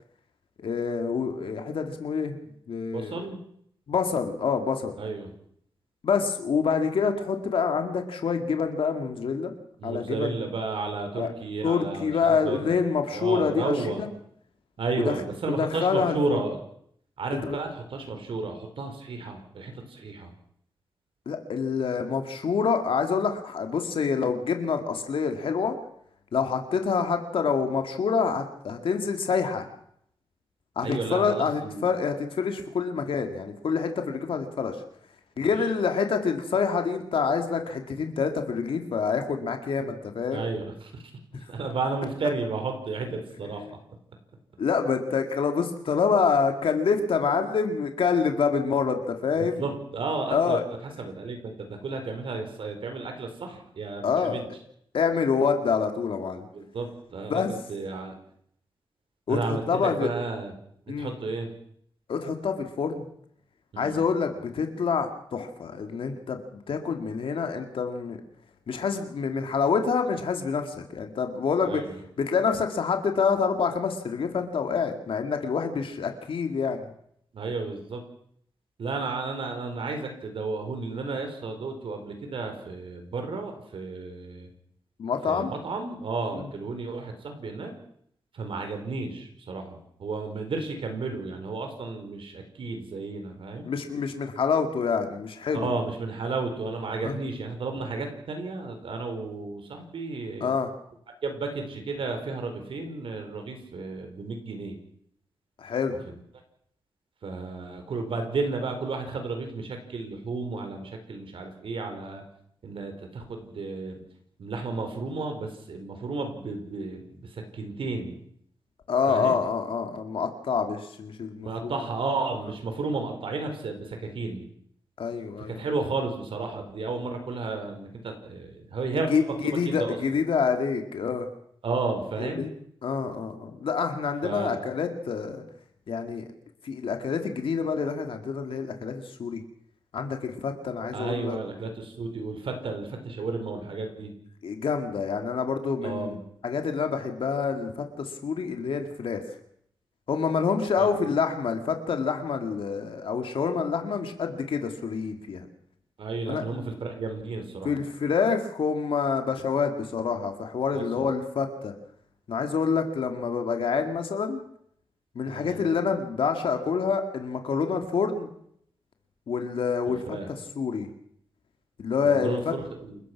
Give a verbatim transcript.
آه، و- حتت اسمه ايه، آه، بصل. بصل، اه بصل. ايوه. بس وبعد كده تحط بقى عندك شويه جبن بقى، موزاريلا على موتزاريلا جبن، بقى على آه، تركي على تركي مش بقى عارف اللي هي ايه. المبشوره واو دي على الشيشه. روق. ايوه ودخل بس انا ما احطهاش ودخلها الفرن. مبشوره. عارف بقى، بت- تحطهاش مبشوره، حطها صحيحه، الحتت صحيحه. لا المبشوره عايز اقول لك، بص هي لو الجبنه الاصليه الحلوه، لو حطيتها حتى لو مبشوره هت- هتنزل سايحه. ايوه لا هتتفرج، ده اصلا. هتتفرج هتتفرش في كل مكان، يعني في كل حته في الرغيف هتتفرش. غير الحتت الصيحه دي، انت عايز لك حتتين تلاته في الرغيف فهياخد معاك ياما، انت فاهم. ايوه. انا بقى انا مفتري بحط حتت الصراحه. لا ما انت خلاص، بص طالما كلفت يا معلم كلف بقى بالمره، انت فاهم. بالظبط اه، اكله اه اتحسبت عليك، ما انت بتاكلها تعملها الص- تعمل الاكل الصح يا ما اه، تعملش. اعمل وود على طول يا معلم. بالظبط. انا كنت بس ع- انا عملت وتحطها لك بقى في، بقى. مم. بتحط ايه؟ وتحطها في الفرن. عايز مم. اقول لك بتطلع تحفة، ان انت بتاكل من هنا انت م- مش حاسس م- من حلاوتها، مش حاسس بنفسك، يعني انت بقول لك ب- ايوه. بتلاقي نفسك سحبت تلات اربع خمس ترغيفة انت وقاعد، مع انك الواحد مش اكيل يعني. ايوه بالظبط. لا انا انا انا عايزك تدوقهوني، لان انا لسه دقته قبل كده في بره في في مطعم. مطعم. اه مم. اكلوني واحد صاحبي هناك، فما عجبنيش بصراحه. هو ما قدرش يكمله يعني، هو اصلا مش اكيل زينا فاهم. مش مش من حلاوته يعني، مش اه حلو. مش من حلاوته، انا ما اه عجبنيش يعني. احنا طلبنا حاجات تانية انا وصاحبي، اه جاب باكج كده فيها رغيفين، الرغيف ب مية جنيه. حلو. واخد بالك؟ فكل بدلنا بقى، كل واحد خد رغيف مشكل لحوم، وعلى مشكل مش عارف ايه، على ان ت- تاخد آه، لحمه مفرومه، بس مفرومه ب... ب... بسكينتين. اه اه فاهم. اه اه آه، مقطع مش مش المفرومة. مقطعها اه، اه مش مفرومه، مقطعينها بس... بسكاكين. ايوه فكانت ايوه. حلوه خالص بصراحه، دي اول مره اكلها انك انت ت- هي هي بتبقى جي- مكتوبه جديدة كده اصلا. جديدة عليك اه. اه فاهم. جديد اه اه اه. لا احنا ف عندنا اكلات آه، يعني في الاكلات الجديدة بقى اللي دخلت عندنا اللي هي الاكلات السوري. عندك الفتة، انا عايز اقول لك ايوه الاكلات السوري والفته، الفته شاورما والحاجات دي. جامدة، يعني انا برضو من اه الحاجات اللي انا بحبها الفتة السوري اللي هي الفراخ. هما مالهمش قوي في ايوه. اللحمة، الفتة اللحمة ال- او الشاورما اللحمة مش قد كده السوريين فيها. ايوه لكن انا هم في الفراخ جامدين في الصراحه. الفراخ هم بشوات بصراحة في حوار اللي هو حصل. الفتة. انا عايز اقول لك لما ببقى جعان مثلا، من الحاجات امم. اللي انا بعشق اكلها المكرونة الفرن وال... والفتة الفراخ. السوري، اللي هو المكرونه الفت الفرخ.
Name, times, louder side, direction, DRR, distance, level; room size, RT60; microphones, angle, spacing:
voice 1, 0.6-2.4 2.7-3.2 3.9-4.9 6.0-9.5 9.8-10.3 11.1-11.3 11.6-14.1 15.0-15.1 15.6-16.4 17.4-17.6 21.3-25.8 26.3-29.7 30.8-34.8 35.4-40.4 43.5-43.8 44.6-49.6 50.3-50.6 54.0-54.4 54.9-56.5 57.3-57.5 59.3-60.1 60.9-61.1 62.1-63.1 63.8-66.4 66.7-68.2 68.7-71.8 72.2-76.9 85.0-85.5 86.3-86.5 93.6-95.8 97.0-97.2 100.4-100.7 105.6-106.0 118.9-121.7 125.0-125.6 129.1-131.3 132.2-132.5 132.8-135.4 135.9-136.2 136.6-139.4 139.9-141.4 144.4-146.2 146.4-149.2 150.1-155.5 156.3-156.4 157.6-161.7 162.3-164.4 165.1-168.3 169.3-170.2 170.6-170.9 171.8-172.5, left 5 dB, 75° left, 5 dB, 2.4 m, -27 dB
voice 2, 2.9-3.4 5.0-5.3 9.8-12.7 13.1-14.0 14.8-16.6 17.2-20.3 30.8-31.9 35.4-35.5 40.3-40.9 41.5-43.8 49.3-54.5 56.5-57.4 57.7-58.2 59.3-60.5 61.0-61.5 63.7-64.0 71.6-72.0 77.3-78.0 78.8-84.5 85.3-87.7 88.3-93.7 95.5-100.5 101.2-104.8 107.2-112.2 112.6-114.0 114.4-118.2 119.1-119.4 121.4-124.5 125.4-129.1 129.4-130.0 131.6-132.5 134.2-134.6 140.9-144.1 145.8-146.2 150.8-150.9 156.0-157.7 160.7-161.0 165.3-165.6 169.9-170.3 172.0-173.0, right 3 dB, 75° right, 5 dB, 4.7 m, -33 dB
28.5 x 15.0 x 6.1 m, 0.68 s
wide cardioid pair, 120°, 9 cm